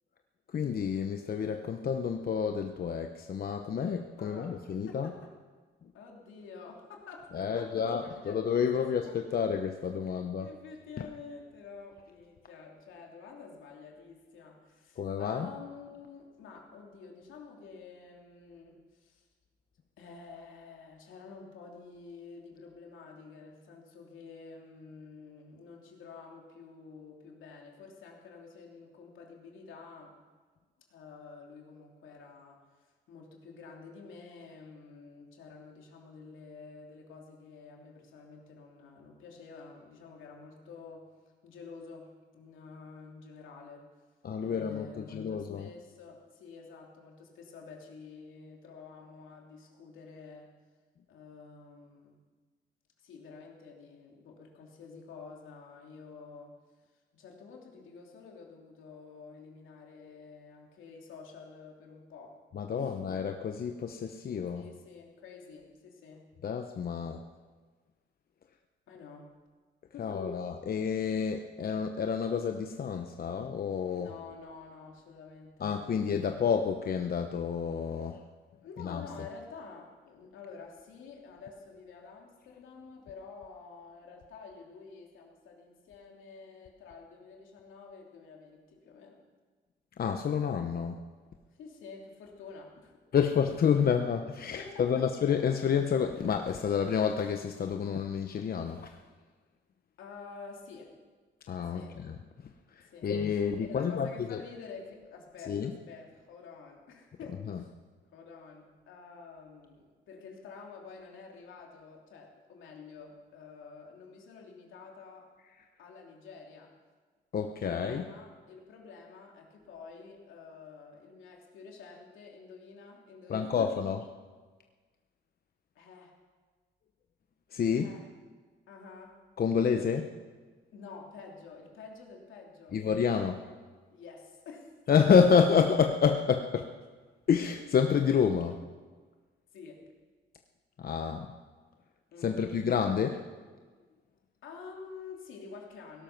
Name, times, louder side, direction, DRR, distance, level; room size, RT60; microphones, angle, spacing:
voice 1, 0.5-5.1 7.3-10.5 15.0-15.5 44.2-45.7 62.5-64.6 66.4-67.2 70.0-74.1 75.6-78.2 78.8-79.0 90.0-91.0 93.1-98.9 101.5-102.2 103.0-104.4 105.5-105.7 107.5-107.6 117.3-118.0 123.3-124.0 127.5-127.9 129.4-130.1 132.7-133.4 134.9-136.7 137.3-138.5 140.8-141.3 142.2-143.3, left 7 dB, 50° left, 5 dB, 0.9 m, -29 dB
voice 2, 4.2-5.3 5.9-9.2 10.0-19.3 20.0-30.2 30.9-41.1 41.4-43.9 44.3-50.5 51.1-52.2 53.0-56.6 57.1-62.4 62.7-63.0 64.5-66.3 68.9-69.3 69.9-70.4 73.9-76.3 78.6-89.2 91.6-93.0 94.6-95.1 100.0-100.9 101.7-102.0 102.8-107.7 108.1-115.3 115.8-116.7 117.5-124.0 125.7-126.1 127.7-128.1 128.7-129.2 130.7-132.8 133.9-134.7 139.5-139.8 142.1-142.6 144.4-146.0, left 5 dB, 80° left, 0 dB, 3.1 m, -49 dB
17.5 x 12.0 x 6.0 m, 1.4 s
cardioid pair, 90°, 20 cm